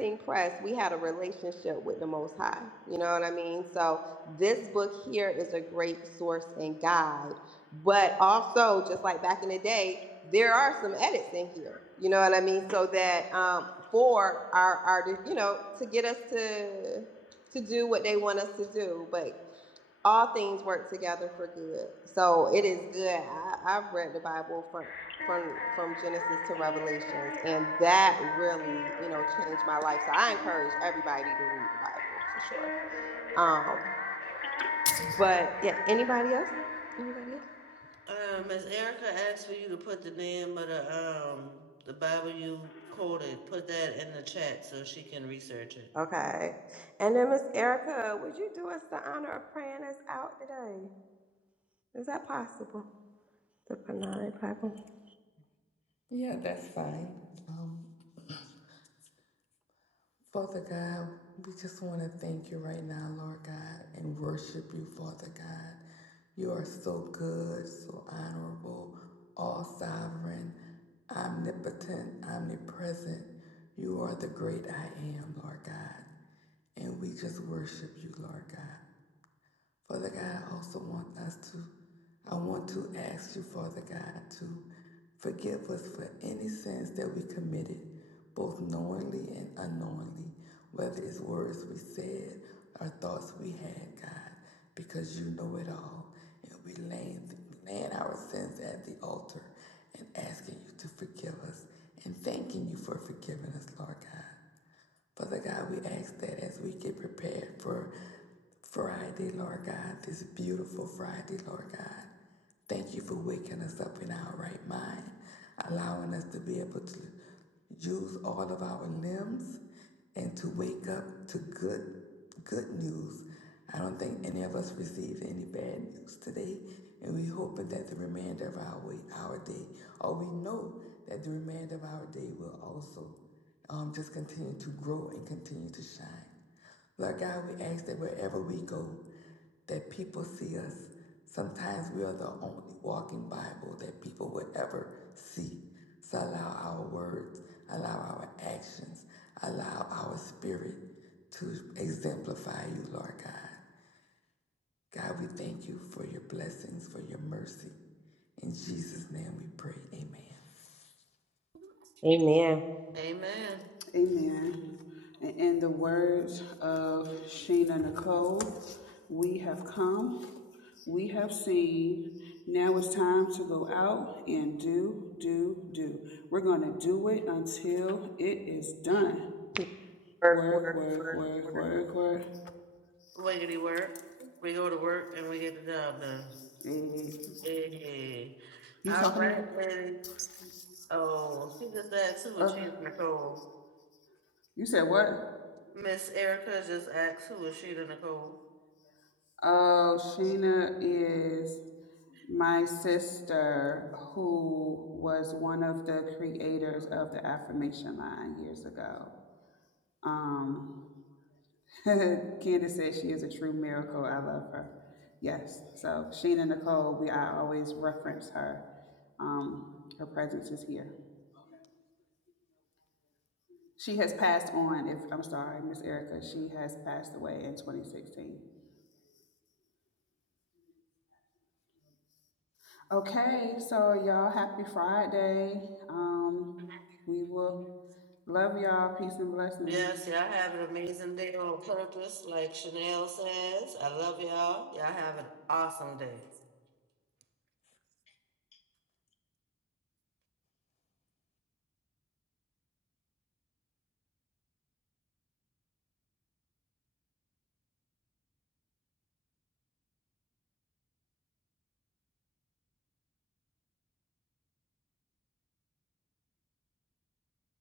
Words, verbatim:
press, we had a relationship with the Most High. You know what I mean? So this book here is a great source and guide. But also, just like back in the day, there are some edits in here. You know what I mean? So that um, for our, our, you know, to get us to to do what they want us to do. But all things work together for good. So it is good. I, I've read the Bible from from from Genesis to Revelations, and that really, you know, changed my life. So I encourage everybody to read the Bible for sure. Um, but yeah, anybody else? Anybody else? Um, Miss Erica asked for you to put the name of the um the Bible you quoted. Put that in the chat so she can research it. Okay. And then Miss Erica, would you do us the honor of praying us out today? Is that possible? The Panay Bible. Yeah, that's fine. Um, Father God, we just want to thank you right now, Lord God, and worship you, Father God. You are so good, so honorable, all sovereign, omnipotent, omnipresent. You are the great I am, Lord God. And we just worship you, Lord God. Father God, I also want us to, I want to ask you, Father God, to forgive us for any sins that we committed, both knowingly and unknowingly, whether it's words we said or thoughts we had, God, because you know it all. And we laying, laying our sins at the altar and asking you to forgive us and thanking you for forgiving us, Lord God. Father God, we ask that as we get prepared for Friday, Lord God, this beautiful Friday, Lord God, thank you for waking us up in our right mind, allowing us to be able to use all of our limbs and to wake up to good, good news. I don't think any of us received any bad news today, and we hope that the remainder of our week, our day, or we know that the remainder of our day will also um, just continue to grow and continue to shine. Lord God, we ask that wherever we go, that people see us. Sometimes we are the only walking Bible that people would ever see. So allow our words, allow our actions, allow our spirit to exemplify you, Lord God. God, we thank you for your blessings, for your mercy. In Jesus' name we pray, amen. Amen. Amen. Amen. And in the words of Sheena Nicole, we have come, we have seen. Now it's time to go out and do, do, do. We're going to do it until it is done. Work, work, work, work, work, work. Wiggity work. We go to work and we get the job done. Mm-hmm. Hey. You All right, lady. Oh, she just asked who was Sheena Nicole. You said what? Miss Erica just asked who was Sheena Nicole. Oh, Sheena is my sister who was one of the creators of the affirmation line years ago. Um, Candace said she is a true miracle. I love her. Yes. So Sheena Nicole, we I always reference her. Um, her presence is here. She has passed on. If I'm sorry, Miss Erica, she has passed away in twenty sixteen. Okay, so y'all, happy Friday. Um, we will love y'all. Peace and blessings. Yes, y'all have an amazing day on purpose, like Chanel says. I love y'all. Y'all have an awesome day.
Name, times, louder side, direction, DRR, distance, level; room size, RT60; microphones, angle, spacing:
voice 1, 0.0-4.0 4.3-7.3 7.7-10.0 10.2-13.6 13.9-17.1 17.5-19.3 20.0-21.9 22.2-24.9 25.3-32.7 33.3-33.9 35.0-36.5 37.0-37.4 45.9-50.9 51.9-52.5 52.7-52.8 53.7-54.7 162.0-162.6 179.5-179.7 180.2-180.7 181.0-181.2, right 1 dB, 5° right, 11 dB, 0.3 m, -30 dB
sound 1, 24.8-38.3, left 4 dB, 55° left, 1.4 m, -35 dB
voice 2, 34.6-35.2 42.8-42.9 163.9-164.6 165.2-168.8 169.1-170.3 170.9-172.0 172.5-174.9 175.2-176.0 176.3-179.2 180.3-182.3 186.6-187.1 188.8-189.4 190.4-190.6 192.4-192.5 194.6-195.2 199.4-201.5 202.3-209.1 210.0-210.7 211.7-214.7 215.2-215.4 215.8-218.6 219.2-219.6 220.0-220.9 223.8-228.4 232.9-236.5 237.1-237.6 238.3-239.9, left 3 dB, 85° left, 9 dB, 0.7 m, -31 dB
voice 3, 38.1-45.9 161.5-161.7 162.9-163.7 183.2-183.9 184.2-186.3 187.4-190.0 190.9-193.4 195.6-198.4 202.2-202.3 236.6-236.8 239.6-246.2, right 4 dB, 60° right, 12 dB, 0.5 m, -35 dB
voice 4, 56.1-57.2 57.5-57.9 58.2-58.8 60.3-69.1 69.4-70.7 71.1-76.0 76.8-78.8 79.9-81.7 82.2-84.8 85.2-87.8 88.1-97.2 97.5-104.4 105.2-108.2 108.7-112.1 112.7-117.4 117.7-119.9 120.1-121.8 122.5-130.7 131.1-133.1 133.7-136.2 136.6-139.3 139.7-140.9 141.3-145.6 146.0-150.7 151.3-153.6 154.9-157.7 158.4-160.9 200.2-200.3, left 2 dB, 35° left, 9 dB, 0.7 m, -40 dB
10.5 x 7.4 x 6.4 m, 1.5 s
head